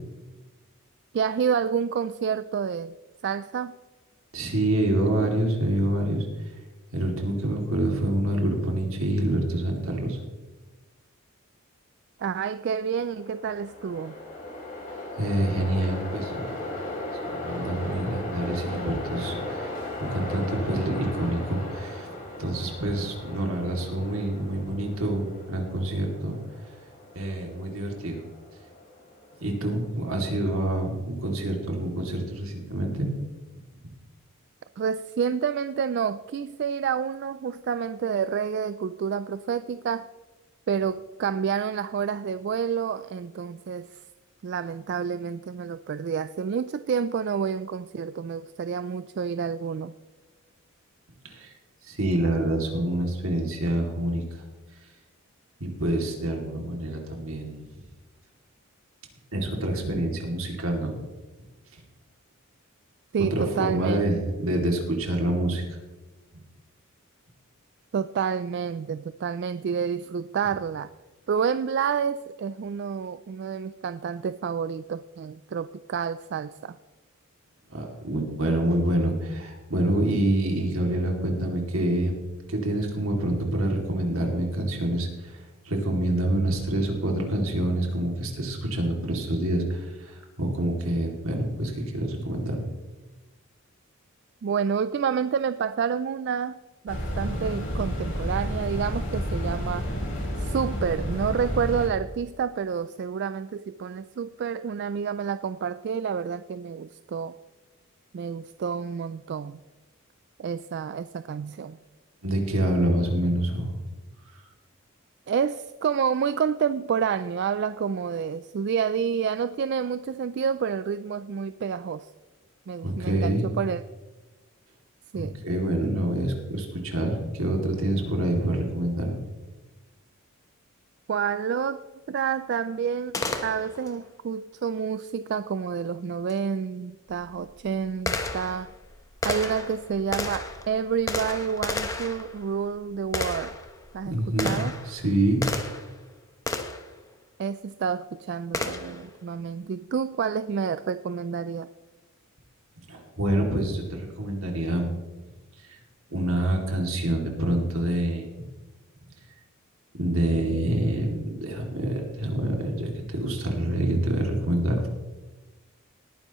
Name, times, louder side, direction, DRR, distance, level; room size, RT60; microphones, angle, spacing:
voice 1, 1.1-2.9 3.2-3.8 12.2-14.2 34.8-40.1 40.7-44.0 44.4-49.9 63.1-64.0 67.9-70.9 71.3-76.8 94.4-96.6 96.8-99.9 100.4-107.4 108.1-109.6 110.4-111.8 115.3-122.1 122.7-123.8 125.1-125.4 131.1-131.8 132.1-133.1 133.4-138.7 139.2-143.5 143.9-144.1 144.4-144.7 147.4-151.7, right 7 dB, 50° right, 13 dB, 0.3 m, -29 dB
voice 2, 4.3-6.3 6.9-10.2 15.2-16.4 16.7-16.9 17.2-22.1 22.4-26.4 27.1-28.2 29.4-33.1 51.2-51.5 51.8-54.2 55.6-57.6 59.3-61.0 63.3-65.6 77.7-82.2 82.5-85.3 85.6-92.7 112.2-113.7 122.8-123.4 125.1-129.1 144.0-145.4 152.9-154.9 156.1-158.3 159.9-164.9, right 1 dB, 75° right, 1 dB, 2.6 m, -27 dB
Train, 13.0-30.2, left 1 dB, 40° left, 3.4 m, -37 dB
sound 1, 96.9-101.9, equal, 60° left, 4.0 m, -30 dB
Gunshot gunfire, 133.1-134.0 136.3-136.4 137.1-146.0 146.5-146.9 148.5-149.1, left 2 dB, 15° left, 0.9 m, -32 dB
19.0 x 9.9 x 3.0 m, 1.2 s
head